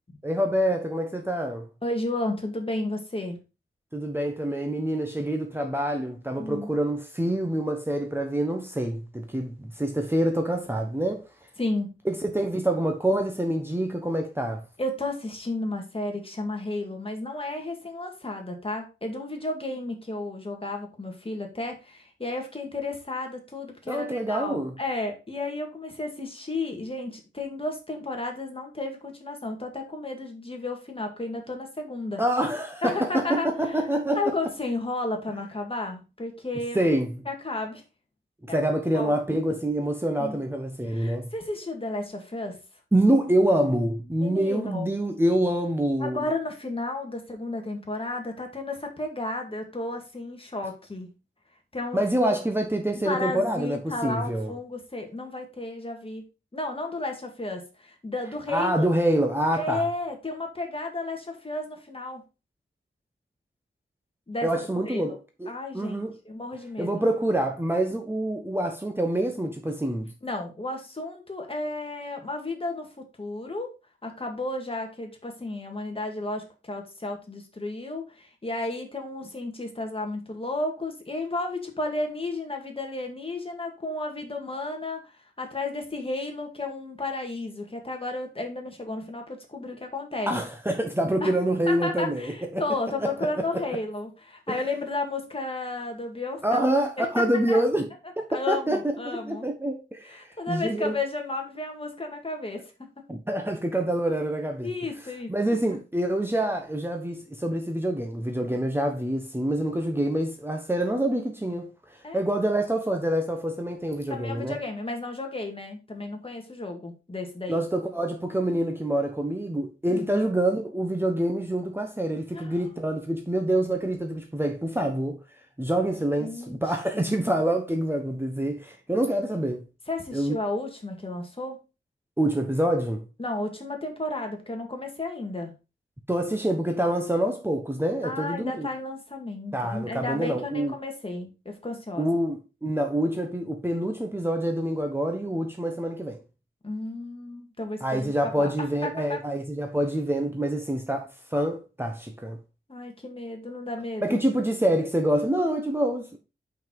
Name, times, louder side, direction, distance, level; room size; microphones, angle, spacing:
voice 1, 0.2-1.7 3.9-11.3 12.0-14.6 23.9-24.7 32.2-34.3 36.7-37.1 38.5-41.3 42.9-46.2 51.9-54.5 58.5-59.8 64.4-66.1 66.8-70.1 90.3-92.6 93.0-93.6 94.5-94.6 96.4-97.9 98.5-101.0 103.1-104.7 105.3-111.7 112.1-114.6 117.5-125.2 125.6-129.7 130.1-130.4 132.2-133.1 136.1-138.7 139.5-140.7 142.0-146.2 147.8-152.4 154.0-156.2, right 1 dB, 10° right, 1.2 m, -26 dB
voice 2, 1.8-3.4 6.4-6.7 11.6-12.0 14.8-32.2 32.8-33.8 34.1-36.9 37.3-37.8 38.5-38.7 38.9-39.1 40.2-40.4 40.9-42.6 44.2-44.9 46.0-51.1 51.7-52.4 53.0-56.2 56.5-58.9 59.5-62.2 64.3-65.2 65.5-66.0 66.3-67.0 70.2-73.7 74.0-90.4 91.2-91.4 91.7-96.6 97.0-97.6 98.3-99.4 100.0-102.6 104.6-105.3 112.0-112.2 114.1-117.6 119.9-120.2 122.3-122.6 126.2-126.6 126.9-127.1 129.9-131.6 133.2-135.5 138.0-142.1 146.6-149.2 152.7-154.2, left 2 dB, 30° left, 2.0 m, -33 dB
5.8 x 5.7 x 4.6 m
wide cardioid pair, 90°, 20 cm